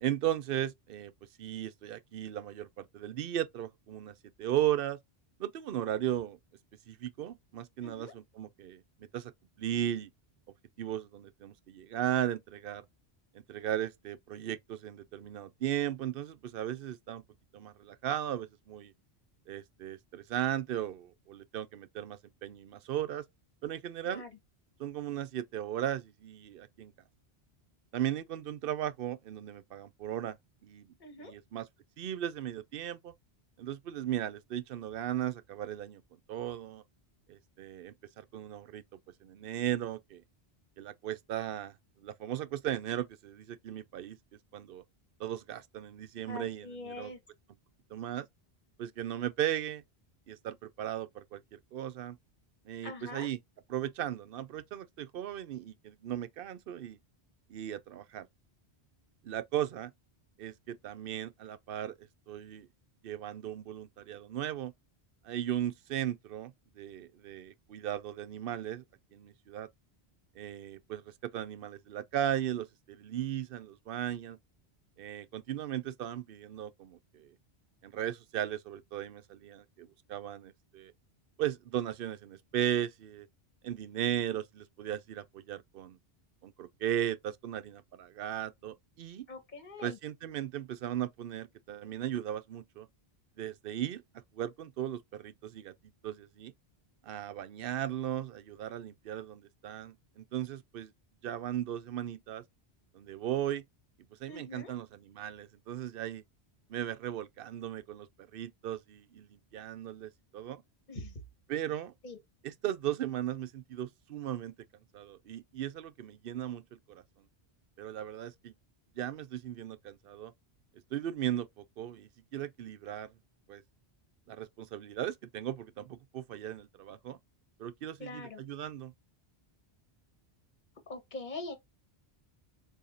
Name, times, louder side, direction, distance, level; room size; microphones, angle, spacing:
voice 1, 0.0-1.1 1.4-5.0 5.4-6.4 6.9-8.8 9.1-9.3 9.6-10.1 10.8-12.8 13.5-17.2 17.5-18.9 19.5-23.2 23.6-24.2 24.8-26.9 27.9-30.4 30.6-30.8 31.2-31.7 32.0-33.1 33.6-36.0 36.3-36.8 37.3-38.8 39.2-40.2 40.8-41.7 42.0-44.2 44.5-44.8 45.2-47.1 47.9-48.3 48.8-49.8 50.3-52.2 52.7-53.4 53.7-57.0 57.5-58.3 59.2-59.9 60.4-61.9 62.3-62.7 63.0-64.7 65.2-68.8 69.1-69.7 70.4-74.4 75.0-77.3 77.8-80.9 81.4-83.3 83.6-86.0 86.4-89.3 89.8-92.9 93.4-94.0 94.3-95.7 96.0-96.5 97.0-100.9 101.2-102.4 102.9-103.6 104.2-106.2 106.7-108.1 108.3-110.6 111.5-111.9 112.4-114.5 114.9-117.0 117.8-118.5 119.0-120.3 120.9-123.1 123.5-123.6 124.3-127.2 127.6-128.9, right 11 dB, 65° right, 0.7 m, -36 dB
voice 2, 7.8-8.1 24.0-24.3 31.0-31.3 46.3-47.2 52.8-53.3 89.3-90.0 104.3-104.7 110.9-111.2 112.0-112.2 128.0-128.4 130.9-131.5, left 2 dB, 45° left, 1.4 m, -43 dB
6.7 x 2.7 x 2.5 m
omnidirectional pair, 1.1 m